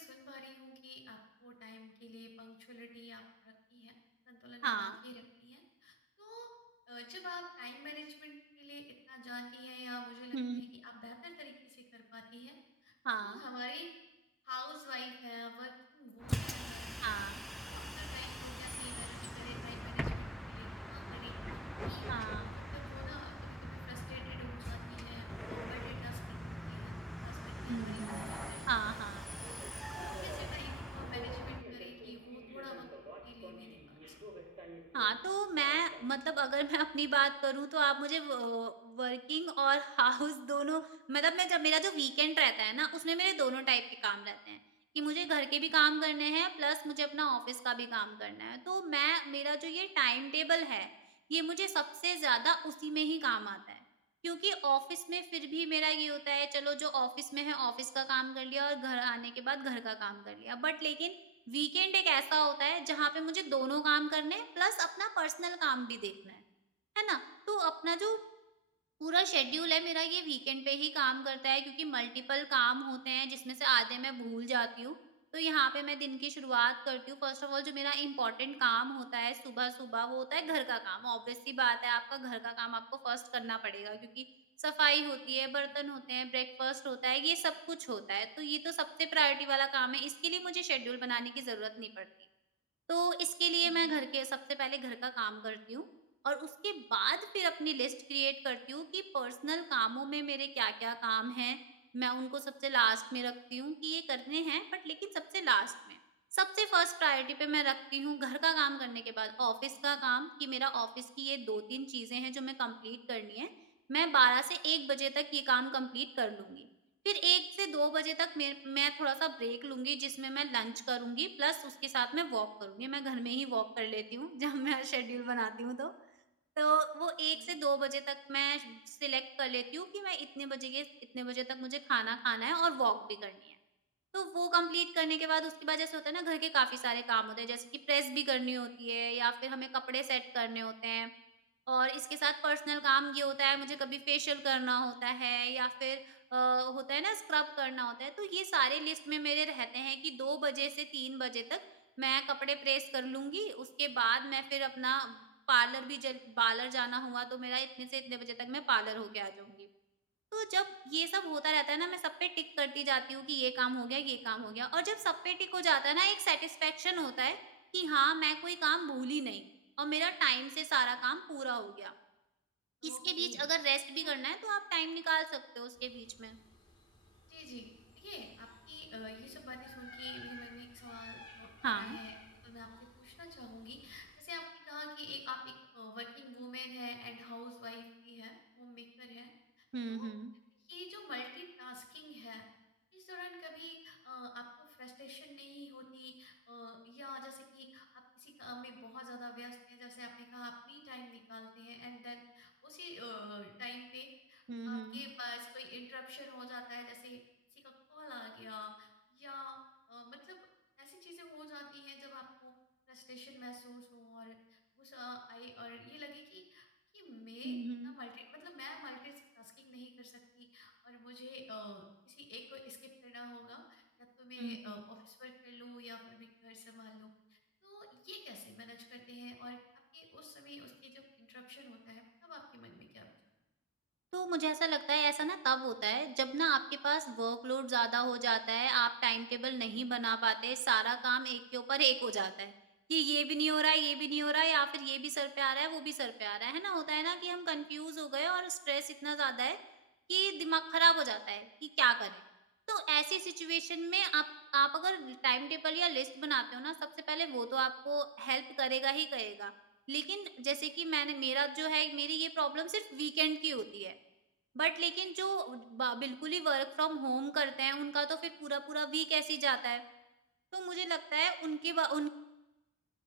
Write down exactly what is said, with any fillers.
सुन पा रही हूँ कि आपको टाइम के लिए पंक्चुअलिटी आप रखती हैं, संतुलन बना हाँ। के रखती हैं। तो अ, जब आप टाइम मैनेजमेंट के लिए इतना जानती हैं या मुझे लगता है हुँ। कि आप बेहतर तरीके से कर पाती हैं, जो हाँ, हमारी हाउसवाइफ है, वर्किंग वूमन है, हाँ, वो अपना टाइम को कैसे मैनेज करे, टाइम मैनेजमेंट के लिए क्या करे कि हाँ। मतलब वो ना कभी-कभी फ्रस्ट्रेटेड हो जाती हैं, वो मल्टीटास्किंग करती हैं, खास करके हमारी हुँ। महिलाएँ हैं। हाँ, हाँ। तो वो कैसे टाइम को मैनेजमेंट करे कि वो थोड़ा वक़्त अपने लिए भी निकाल सकें? हाँ, तो मैं मतलब अगर मैं अपनी बात करूँ तो आप मुझे व वर्किंग और हाउस दोनों मतलब मैं जब मेरा जो वीकेंड रहता है ना, उसमें मेरे दोनों टाइप के काम रहते हैं, कि मुझे घर के भी काम करने हैं प्लस मुझे अपना ऑफ़िस का भी काम करना है। तो मैं मेरा जो ये टाइम टेबल है, ये मुझे सबसे ज़्यादा उसी में ही काम आता है। क्योंकि ऑफ़िस में फिर भी मेरा ये होता है चलो जो ऑफ़िस में है ऑफ़िस का काम कर लिया और घर आने के बाद घर का काम कर लिया। बट लेकिन वीकेंड एक ऐसा होता है जहाँ पे मुझे दोनों काम करने हैं प्लस अपना पर्सनल काम भी देखना है, है ना? तो अपना जो पूरा शेड्यूल है मेरा ये वीकेंड पे ही काम करता है क्योंकि मल्टीपल काम होते हैं जिसमें से आधे मैं भूल जाती हूँ। तो यहाँ पे मैं दिन की शुरुआत करती हूँ फर्स्ट ऑफ ऑल जो मेरा इम्पोर्टेंट काम होता है सुबह-सुबह वो होता है घर का काम। ऑब्वियस सी बात है आपका घर का काम आपको फर्स्ट करना पड़ेगा क्योंकि सफाई होती है, बर्तन होते हैं, ब्रेकफास्ट होता है, ये सब कुछ होता है। तो ये तो सबसे प्रायोरिटी वाला काम है, इसके लिए मुझे शेड्यूल बनाने की ज़रूरत नहीं पड़ती। तो इसके लिए मैं घर के सबसे पहले घर का काम करती हूँ और उसके बाद फिर अपनी लिस्ट क्रिएट करती हूँ कि पर्सनल कामों में मेरे क्या-क्या काम हैं, मैं उनको सबसे लास्ट में रखती हूँ कि ये करने हैं बट लेकिन सबसे लास्ट में। सबसे फर्स्ट प्रायोरिटी पे मैं रखती हूँ घर का काम करने के बाद ऑफ़िस का काम कि मेरा ऑफ़िस की ये दो तीन चीज़ें हैं जो मैं कंप्लीट करनी है। मैं बारह से एक बजे तक ये काम कंप्लीट कर लूँगी। फिर एक से दो बजे तक मेर मैं थोड़ा-सा ब्रेक लूँगी जिसमें मैं लंच करूँगी प्लस उसके साथ मैं वॉक करूँगी। मैं घर में ही वॉक कर लेती हूँ जब मैं शेड्यूल बनाती हूँ तो। तो वो एक से दो बजे तक मैं सिलेक्ट कर लेती हूँ कि मैं इतने बजे के इतने बजे तक मुझे खाना खाना है और वॉक भी करनी है। तो वो कंप्लीट करने के बाद उसके बाद जैसे होता है ना घर के काफ़ी सारे काम होते हैं जैसे कि प्रेस भी करनी होती है या फिर हमें कपड़े सेट करने होते हैं। और इसके साथ पर्सनल काम ये होता है मुझे कभी फेशियल करना होता है या फिर अ, होता है ना स्क्रब करना होता है। तो ये सारे लिस्ट में मेरे रहते हैं कि दो बजे से तीन बजे तक मैं कपड़े प्रेस कर लूँगी। उसके बाद मैं फिर अपना पार्लर भी जल पार्लर जाना हुआ तो मेरा इतने से इतने बजे तक मैं पार्लर होके आ जाऊँगी। तो जब ये सब होता रहता है ना मैं सब पे टिक करती जाती हूँ कि ये काम हो गया, ये काम हो गया और जब सब पे टिक हो जाता है ना एक सैटिस्फैक्शन होता है कि हाँ, मैं कोई काम भूली नहीं और मेरा टाइम से सारा काम पूरा हो गया। इसके ओके। बीच अगर रेस्ट भी करना है तो आप टाइम निकाल सकते हो उसके बीच में। जी, जी। देखिए, आपकी अ, ये सब बातें सुन के मेरे मन में एक सवाल अ, आ रहा हाँ, है, तो मैं आपसे पूछना चाहूँगी। जैसे आपने कहा कि एक आप एक अ, वर्किंग वूमेन है एंड हाउसवाइफ भी है, होममेकर है। हुँ, तो हुँ। ये जो मल्टीटास्किंग है, इस दौरान कभी अ, आपको फ्रस्ट्रेशन नहीं होती अ, या जैसे कि आप किसी काम में बहुत ज़्यादा व्यस्त हैं, जैसे आपने कहा आप मी टाइम निकालते हैं एंड देन उसी अ, टाइम पे हुँ, आपके हुँ। पास कोई इंटरप्शन हो जाता है, जैसे किसी का कॉल आ गया या अ, मतलब ऐसी चीज़ें हो जाती हैं जब आपको फ्रस्ट्रेशन महसूस हो और गुस्सा आए और ये लगे कि कि मैं हुँ, इतना हुँ। मल्टी मतलब मैं मल्टीटास्किंग नहीं कर सकती और मुझे अ, किसी एक को स्किप करना होगा, या तो मैं हुँ। ऑफिस वर्क कर लूँ या फिर मैं घर संभाल लूँ। तो ये कैसे मैनेज करते हैं और आपके उस समय उसके जब इंटरप्शन होता है तब आपके मन में क्या विचार? तो मुझे ऐसा लगता है ऐसा ना तब होता है जब ना आपके पास वर्कलोड ज़्यादा हो जाता है, आप टाइम टेबल नहीं बना पाते, सारा काम एक के ऊपर एक हो जाता है, कि ये भी नहीं हो रहा है, ये भी नहीं हो रहा है या फिर ये भी सर पे आ रहा है, वो भी सर पे आ रहा है, है ना? होता है ना कि हम कन्फ्यूज़ हो गए और स्ट्रेस इतना ज़्यादा है कि दिमाग खराब हो जाता है कि क्या करें? तो ऐसी सिचुएशन में आप आप अगर टाइम टेबल या लिस्ट बनाते हो ना, सबसे पहले वो तो आपको हेल्प करेगा ही करेगा। लेकिन जैसे कि मैंने मेरा जो है मेरी ये प्रॉब्लम सिर्फ़ वीकेंड की होती है। बट लेकिन जो ब बिल्कुल ही वर्क फ्रॉम होम करते हैं, उनका तो फिर पूरा-पूरा वीक ऐसे ही जाता है। तो मुझे लगता है उनके ब उन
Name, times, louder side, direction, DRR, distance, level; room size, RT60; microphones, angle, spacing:
voice 1, 0.0-3.9 4.3-6.5 6.9-12.6 12.8-13.0 13.2-13.9 14.4-16.9 17.7-27.0 27.2-28.6 28.9-29.0 29.4-29.6 29.9-32.9 33.2-34.2 85.2-85.4 85.7-85.8 93.6-94.0 127.3-127.5 172.8-173.4 174.0-174.1 177.3-177.7 178.0-189.3 189.6-190.1 190.7-192.4 192.9-207.2 207.5-209.6 209.9-210.4 210.8-212.5 212.9-216.7 216.9-217.6 217.8-229.6 229.9-233.1, left 2 dB, 65° left, 3 dB, 1.9 m, -49 dB
voice 2, 4.6-5.0 10.3-10.6 13.0-13.4 17.0-17.4 22.1-22.4 27.7-28.3 28.7-29.3 34.9-44.6 44.9-50.9 51.3-53.8 54.2-61.2 61.5-66.4 67.0-67.2 67.5-68.2 69.0-74.9 75.3-84.2 84.6-92.1 92.9-95.9 96.2-101.6 101.9-106.0 106.3-113.5 113.9-116.7 117.0-125.9 126.6-130.9 131.1-133.6 134.1-141.1 141.7-151.6 152.0-159.7 160.3-167.4 167.7-169.4 169.8-171.9 172.8-176.4 181.6-182.0 189.7-190.3 204.5-205.0 217.4-217.9 224.4-224.8 234.1-242.5 242.9-249.6 250.1-252.2 252.7-254.3 254.5-256.8 257.1-259.5 259.9-263.9 264.5-269.8 270.5-272.1, right 6 dB, 60° right, 14 dB, 0.5 m, -33 dB
Bus, 16.2-31.6, equal, ahead, 0.4 m, -43 dB
Subway metro underground, 27.6-37.3, equal, 30° right, 2.0 m, -51 dB
sound 1, 175.7-184.2, left 1 dB, 25° left, 1.4 m, -56 dB
14.0 x 5.1 x 6.7 m, 0.92 s
head